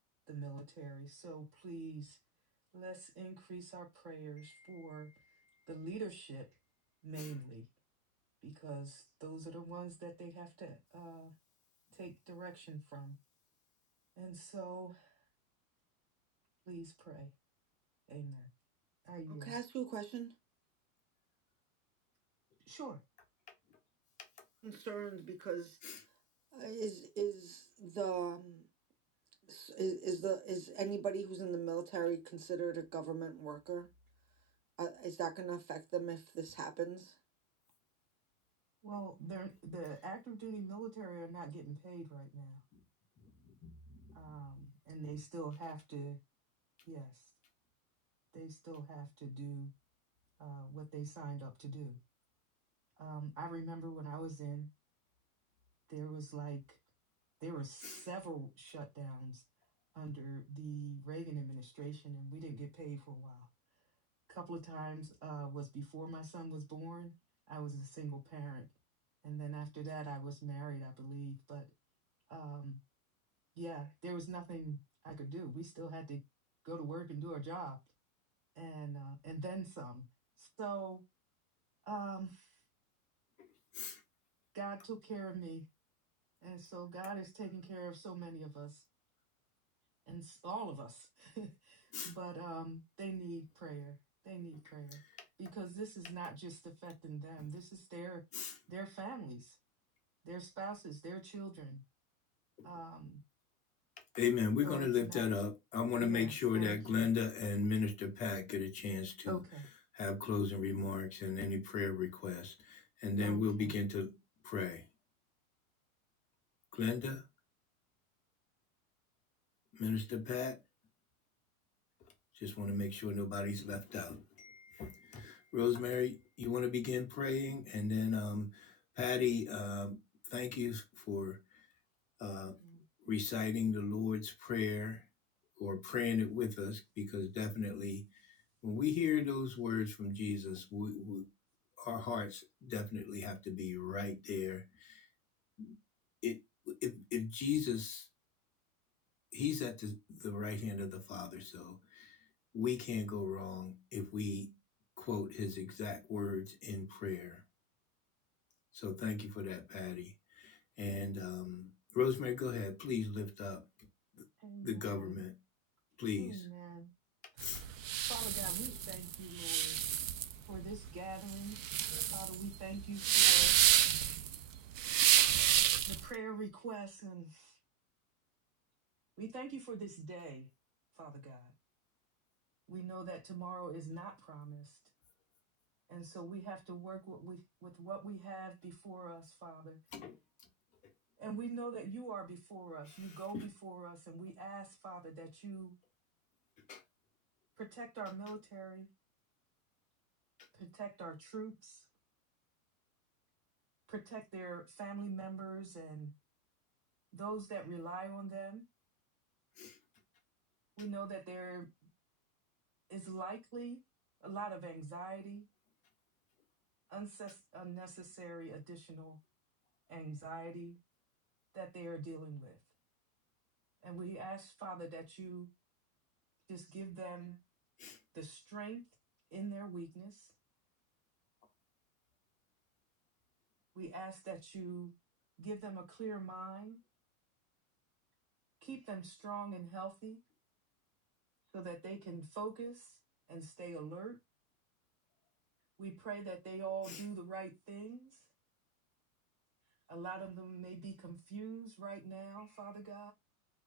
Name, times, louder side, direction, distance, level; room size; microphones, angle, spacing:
voice 1, 0.3-2.2 2.7-5.1 5.7-6.5 7.0-7.7 8.4-11.4 11.9-13.1 14.2-15.1 16.7-17.3 18.1-18.5 19.0-19.5 22.6-23.0 38.8-42.6 44.1-46.2 46.9-47.3 48.3-49.7 50.4-52.0 53.0-54.7 55.9-56.8 57.4-59.4 59.9-63.5 64.3-67.2 67.5-68.7 69.2-71.7 72.3-72.8 73.6-74.8 75.0-76.2 76.6-77.8 78.5-80.1 80.4-81.0 81.9-82.6 84.5-85.7 86.4-88.8 90.1-94.0 94.2-95.0 95.4-98.2 98.7-99.6 100.2-101.8 102.6-103.2 104.6-105.3 106.0-107.1 109.2-109.7 113.2-113.8 132.6-133.2 164.4-165.2 166.2-166.9 168.1-169.8 170.5-171.6 172.0-173.6 175.9-177.6 179.2-180.5 180.9-181.5 182.7-184.8 185.9-189.8 191.2-195.7 197.6-198.9 200.5-201.8 203.9-206.1 207.1-208.6 210.8-211.7 212.9-213.8 214.2-215.5 216.9-219.2 219.9-220.8 221.5-222.6 223.8-225.5 226.5-227.4 228.1-228.8 229.3-230.3 233.7-234.9 235.4-236.8 238.6-240.2 241.5-243.0 243.3-244.2 245.8-248.2 249.9-253.1, right 4 dB, 35° right, 1.1 m, -45 dB
voice 2, 4.4-4.8 7.2-7.3 25.8-26.0 43.4-44.4 57.8-58.0 83.7-84.0 91.9-92.1 94.9-95.0 98.3-98.5 102.6-102.7 104.1-109.4 109.9-114.2 114.4-114.9 116.7-117.3 119.7-120.6 122.3-130.0 130.3-131.7 132.2-132.6 133.0-135.0 135.6-138.4 138.6-141.3 141.8-145.1 145.6-145.8 146.2-148.1 149.3-152.2 152.5-154.6 155.0-157.4 158.7-163.7 164.1-164.3 164.6-165.4 166.0-166.5 167.4-167.6 171.9-172.0 173.2-173.5 189.9-190.2 192.9-193.5 196.7-196.8 209.6-209.8 227.8-228.0 246.9-247.0, left 5 dB, 20° left, 0.5 m, -37 dB
voice 3, 19.4-20.3 24.6-25.8 26.5-28.6 29.5-33.9 34.8-37.1, right 7 dB, 85° right, 1.1 m, -40 dB
sound 1, 167.4-176.1, right 12 dB, 65° right, 0.6 m, -30 dB
4.5 x 2.5 x 2.4 m
hypercardioid pair, 125°, 43 cm